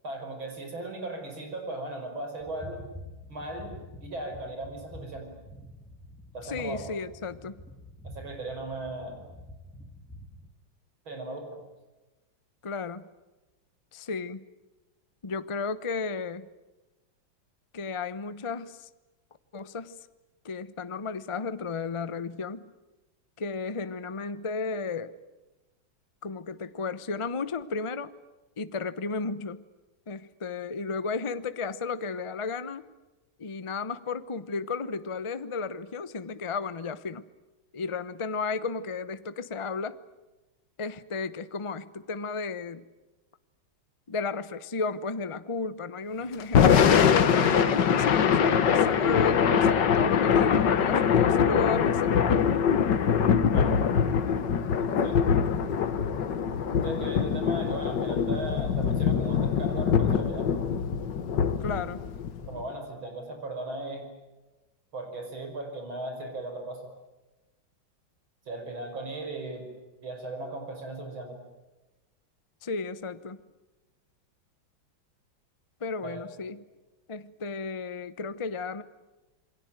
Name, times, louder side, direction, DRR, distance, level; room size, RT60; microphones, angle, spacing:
voice 1, 0.0-2.8 3.3-5.3 6.3-6.9 8.0-9.2 11.1-11.5 53.5-53.8 55.0-55.2 56.8-60.5 62.5-64.1 64.9-66.9 68.5-69.7 70.0-71.4 76.0-76.3, right 2 dB, 75° right, 5 dB, 6.1 m, -37 dB
sound 1, 2.4-10.5, equal, 5° left, 2.8 m, -47 dB
voice 2, 6.4-7.5 12.6-13.1 13.9-14.4 15.2-16.5 17.7-18.9 19.5-20.0 20.4-22.7 23.4-25.1 26.2-28.1 28.6-29.6 30.1-32.8 33.4-37.2 37.7-40.0 40.8-42.8 44.1-52.2 61.6-62.1 72.6-73.4 75.8-76.6 77.1-78.8, left 4 dB, 40° left, 13 dB, 0.4 m, -33 dB
Thunder / Rain, 46.4-62.7, left 7 dB, 60° left, 1.9 m, -23 dB
28.0 x 22.5 x 9.1 m, 1.1 s
omnidirectional pair, 2.2 m